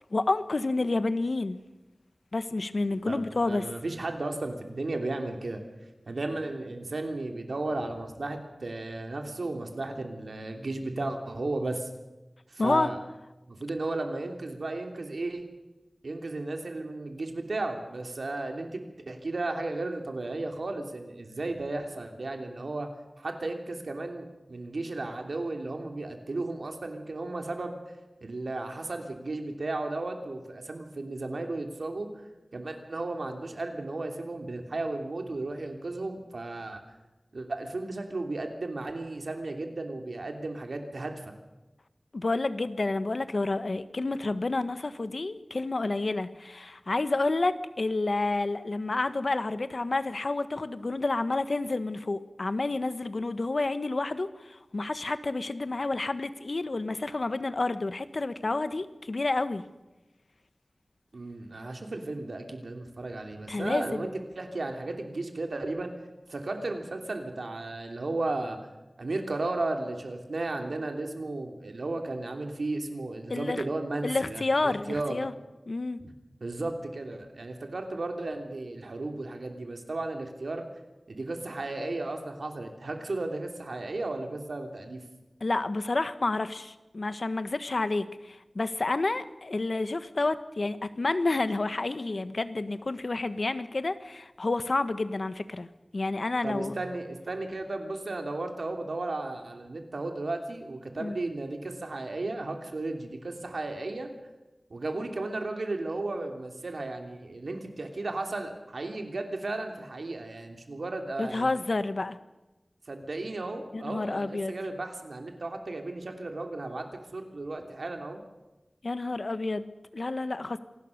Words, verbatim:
وانقذ من اليابانيين، بس مش من الجنود بتوعه ما ما بس. فيش حد اصلا في الدنيا بيعمل كده. دايما الانسان بيدور على مصلحة آه، نفسه ومصلحة الجيش بتاعه هو بس. ما هو فالمفروض ان هو لما ينقذ بقى ينقذ ايه؟ ينقذ الناس اللي من الجيش بتاعه بس. آه، اللي انت بتحكيه ده حاجة غير طبيعية خالص. إن ازاي ده يحصل؟ يعني ان هو حتى ينقذ كمان من جيش العدو اللي هم بيقتلوهم اصلا. يمكن هم سبب اللي حصل في الجيش بتاعه دوت، وسبب في ان زمايله يتصابوا كمان. ان هو ما عندوش قلب ان هو يسيبهم بين الحياة والموت ويروح ينقذهم. ف لا، الفيلم ده شكله بيقدم معاني سامية جدا وبيقدم حاجات هادفة. بقولك جدا، انا بقولك لو ر... كلمة ربنا نصفه دي كلمة قليلة. عايزة اقولك ال... لما قعدوا بقى العربيات عمالة تتحول تاخد الجنود اللي عمالة تنزل من فوق، عمال ينزل جنود وهو يعيني لوحده، ومحدش حتى بيشد معاه، والحبل تقيل، والمسافة ما بين الارض والحتة اللي بيطلعوها دي كبيرة قوي. امم هشوف الفيلم ده اكيد، لازم اتفرج عليه. بس انا لما لازم. انت بتحكي عن حاجات الجيش كده تقريبا افتكرت المسلسل بتاع اللي هو امير كرارة اللي شفناه عندنا، اللي اسمه اللي هو كان عامل فيه اسمه الضابط الاخ... اللي هو المنسي ده، الاختيار الاختيار. الاختيار. امم بالظبط كده. يعني افتكرت برضو يعني الحروب والحاجات دي. بس طبعا الاختيار دي قصة حقيقية اصلا حصلت. هاك ده ده قصة حقيقية ولا قصة تأليف؟ لا بصراحة ما اعرفش، ما عشان ما اكذبش عليك، بس انا اللي شفت دوت يعني اتمنى لو حقيقي بجد ان يكون في واحد بيعمل كده. هو صعب جدا على فكرة، يعني انا طب لو... استني استني كده. طب بص، انا دورت اهو، بدور على على النت اهو دلوقتي، وكتب لي ان دي قصه حقيقيه. هاكس وريدج دي قصه حقيقيه. وجابوا لي كمان الراجل اللي هو بيمثلها. يعني اللي انت بتحكيه ده حصل حقيقي بجد فعلا في الحقيقه، يعني مش مجرد آه يعني. بتهزر بقى؟ صدقيني اهو يا اهو، نهار انا لسه ابيض. جايب البحث من على النت اهو، حتى جايبين لي شكل الراجل. هبعت لك صورته دلوقتي حالا اهو. يا نهار ابيض، لا لا لا خلاص.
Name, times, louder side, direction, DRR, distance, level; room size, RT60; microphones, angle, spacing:
voice 1, 0.1-1.6 2.3-3.7 12.6-12.9 42.1-59.6 63.5-64.0 73.3-73.6 74.0-75.3 75.7-76.0 85.4-95.7 95.9-96.8 101.0-101.2 111.2-112.2 113.7-114.5 118.8-120.6, left 2 dB, 70° left, 12 dB, 1.3 m, -29 dB
voice 2, 3.5-5.6 6.1-11.9 12.5-13.0 13.5-15.4 16.0-22.9 23.2-27.8 28.2-32.1 32.5-36.8 37.3-41.3 61.1-64.1 64.3-65.9 66.3-68.6 69.0-75.2 76.0-76.1 76.4-80.6 81.1-85.0 96.4-104.1 104.7-111.5 112.9-118.2, right 2 dB, 90° right, 4 dB, 3.2 m, -34 dB
27.0 x 19.5 x 6.7 m, 1.1 s
wide cardioid pair, 65°, 0 cm